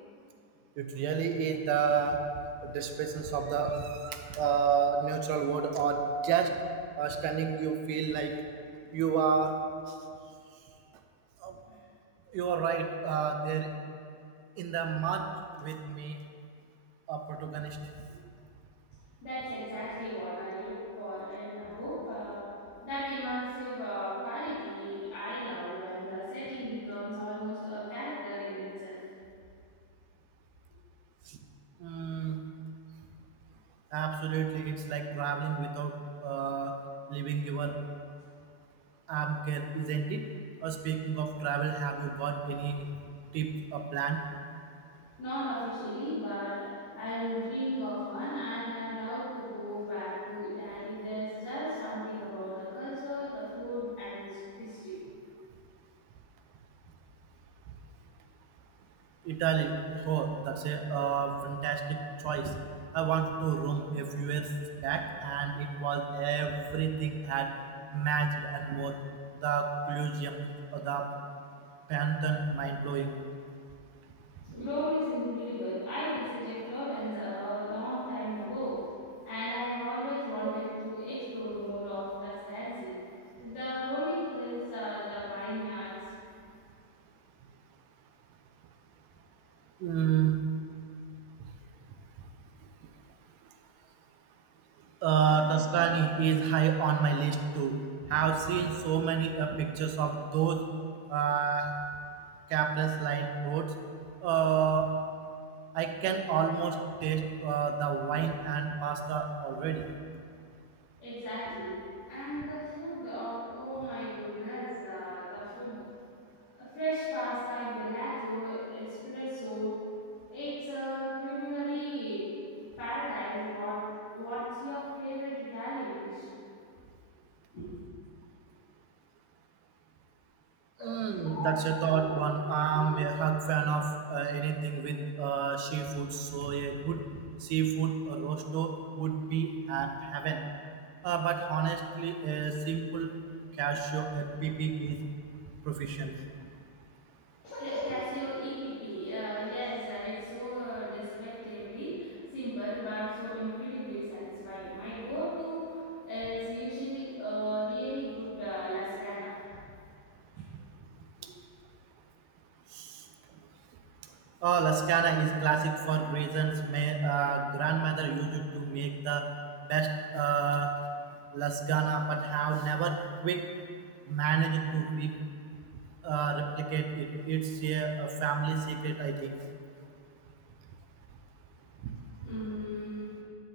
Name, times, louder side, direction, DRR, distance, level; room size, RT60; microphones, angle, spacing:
voice 1, 0.8-2.2 2.6-6.5 7.0-8.3 8.9-9.5 11.4-11.5 12.3-13.7 14.6-15.3 15.6-16.2 17.1-17.8 31.8-32.4 33.9-35.9 36.2-36.7 37.1-37.7 39.1-40.2 40.6-42.9 43.3-44.2 59.3-59.7 60.1-62.0 62.2-62.6 62.9-64.5 64.8-67.5 67.9-69.0 69.4-70.4 70.7-71.1 71.9-73.1 89.8-90.4 95.0-97.8 98.1-100.6 101.1-101.7 102.5-103.7 104.2-104.9 105.8-109.9 130.8-137.0 137.4-140.4 141.0-143.1 143.6-145.0 145.7-146.1 162.7-163.0 164.4-169.3 169.7-170.7 171.3-173.0 173.2-173.4 174.1-175.1 176.0-179.4 181.8-181.9, right 7 dB, 85° right, 6 dB, 2.2 m, -30 dB
voice 2, 19.2-22.5 22.8-29.0 45.2-55.0 74.4-78.8 79.3-82.9 83.4-86.0 95.2-95.5 111.0-111.8 112.1-115.9 116.6-119.8 120.3-122.3 122.8-123.9 124.1-126.3 127.5-127.7 130.8-131.0 131.3-131.5 131.9-132.3 147.4-159.3 161.2-161.3 182.2-183.1, equal, 85° left, -13 dB, 3.7 m, -36 dB
10.5 x 7.7 x 2.6 m, 2.4 s
omnidirectional pair, 3.6 m